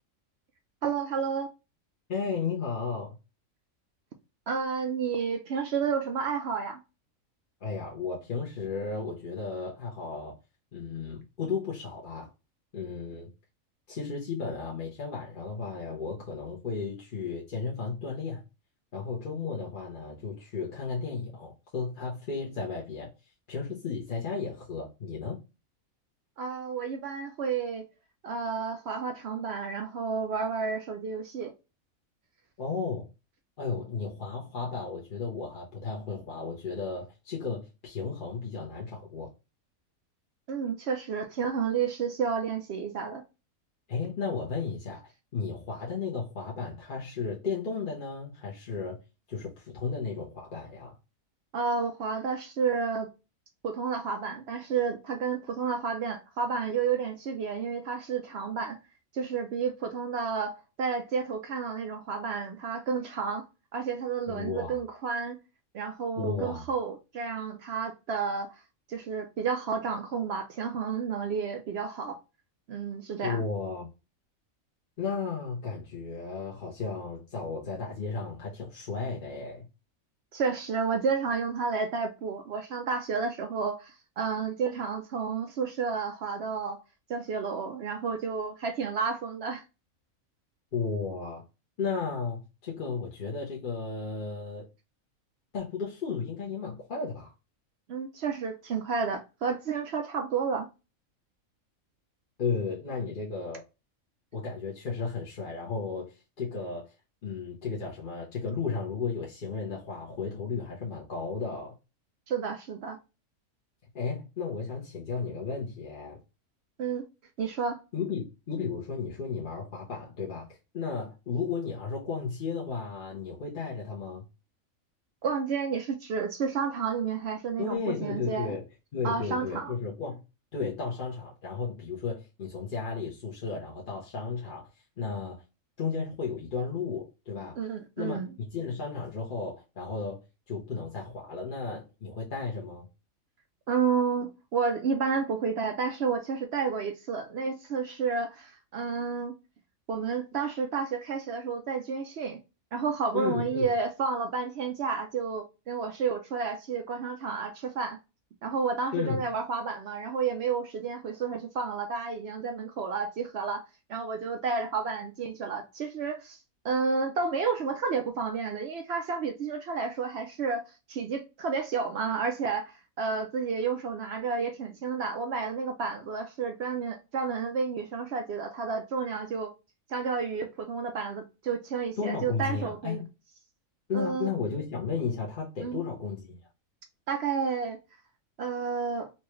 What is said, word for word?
h e l l o h e l l o 哎，你好。呃，你平时都有什么爱好呀？哎呀，我平时我觉得爱好，嗯，不多不少吧。嗯，其实基本啊，每天晚上的话呀，我可能会去健身房锻炼，然后周末的话呢，就去看看电影，喝喝咖啡，在外边。平时自己在家也喝，你呢？啊、我一般会呃滑滑长板，然后玩玩儿手机游戏。哦，哎呦，你滑滑板，我觉得我还不太会滑，我觉得这个平衡比较难掌握。嗯，确实平衡力是需要练习一下的。哎，那我问一下，你滑的那个滑板，它是电动的呢，还是就是普通的那种滑板呀？呃，我滑的是普通的滑板，但是它跟普通的滑板滑板又有点区别，因为它是长板，就是比普通的在街头看到那种滑板它更长，而且它的轮子更哇宽，然后更哇厚，这样它的就是比较好掌控吧，平衡能力比较好。嗯，是这样。哇，那感觉好像走在大街上还挺帅的哎。确实，我经常用它来代步。我上大学的时候，嗯，经常从宿舍滑到教学楼，然后就还挺拉风的。哇，那这个我觉得这个代步的速度应该也蛮快的吧？嗯，确实挺快的，和自行车差不多了。呃，那你这个我感觉确实很帅。然后这个，嗯，这个叫什么？这个路上如果有行人的话，回头率还是蛮高的。是的，是的。哎，那我想请教你个问题。嗯，你说。你比你比如说，你说你玩滑板，对吧？那如果你要是逛街的话，你会带着它吗？逛街你是指去商场里面，还是那种步对对对行街？对对啊，对对，就商场。是逛，对，到商场，然后比如说你从家里宿舍，然后到商场，那中间会有一段路，对吧？嗯那么嗯。你进了商场之后，然后就不能再滑了，那你会带着吗？嗯，我一般不会带，但是我确实带过一次。那次是，嗯，我们当时大学开学的时候在军训，然后好不容易嗯嗯放了半天假，就跟我室友出来去逛商场啊吃饭。然后我当时正在嗯玩滑板嘛，然后也没有时间回宿舍去放了，大家已经在门口了，集合了，然后我就带着滑板进去了。其实，嗯，倒没有什么特别不方便的，因为它相比自行车来说还是体积特别小嘛，而且。呃，自己用手拿着也挺轻的。我买的那个板子是专门专门为女生设计的，它的重量就相较于普通的板子就轻一些，多少就单公斤呀？哎，手可以。那那嗯我就想问一下，它得多嗯，少公斤呀？大概呃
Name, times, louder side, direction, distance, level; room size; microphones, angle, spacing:
voice 1, 0.8-1.5 4.5-6.8 26.4-27.8 28.2-31.5 40.5-43.2 51.5-53.1 53.6-58.8 59.1-63.5 63.7-65.4 65.7-68.5 68.9-72.2 72.7-73.4 80.3-86.8 87.1-89.6 97.9-100.7 112.3-113.0 116.8-117.0 117.4-117.8 125.2-128.6 129.0-129.7 137.6-138.3 143.7-149.3 149.9-152.4 152.7-158.0 158.4-163.6 163.9-166.4 166.6-170.6 170.9-179.5 179.9-183.0 183.9-184.3 185.6-185.8 187.1-187.8 188.4-189.1, right 5 dB, 65° right, 0.7 m, -31 dB
voice 2, 2.1-3.1 7.6-10.3 10.7-12.3 12.7-13.3 13.9-18.4 18.9-23.1 23.5-25.4 32.6-33.1 33.6-39.3 43.9-49.0 49.3-50.9 64.3-64.8 66.2-66.7 73.2-73.9 75.0-79.7 90.7-91.4 91.8-94.7 95.5-97.3 102.4-103.6 104.3-106.8 107.2-111.7 113.9-116.2 117.9-124.2 127.6-128.6 128.9-130.2 130.5-134.7 135.0-135.4 135.8-137.6 138.0-140.2 140.5-142.9 153.1-153.7 158.9-159.2 182.0-183.0 183.9-186.4, left 5 dB, 45° left, 0.9 m, -34 dB
4.3 x 2.3 x 3.0 m
omnidirectional pair, 1.4 m